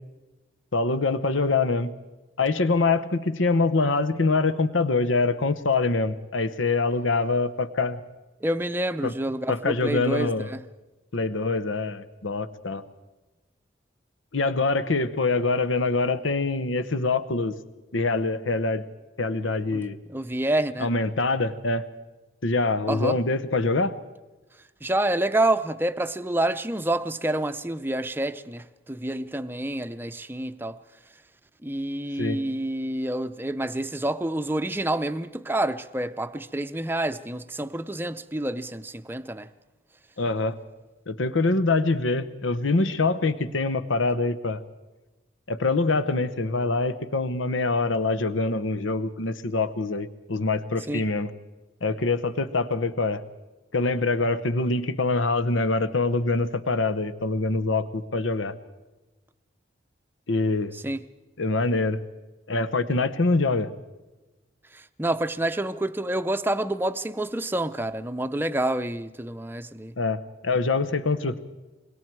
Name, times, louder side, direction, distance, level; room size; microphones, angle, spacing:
voice 1, 0.7-1.9 2.4-8.0 9.0-9.1 9.5-10.5 11.1-12.8 14.3-17.5 17.9-18.9 19.2-20.0 20.8-21.8 22.4-23.9 32.2-32.4 40.2-40.6 41.1-44.6 45.5-51.3 51.8-53.2 53.7-58.5 60.3-60.7 61.4-62.0 62.5-63.7 70.0-71.4, left 3 dB, 90° left, 1.0 m, -24 dB
voice 2, 8.4-10.6 19.7-19.8 20.1-20.9 22.9-23.2 24.8-30.8 31.6-39.5 50.9-51.0 60.7-61.0 64.7-69.9, right 1 dB, 10° right, 0.6 m, -28 dB
25.5 x 22.0 x 4.7 m
head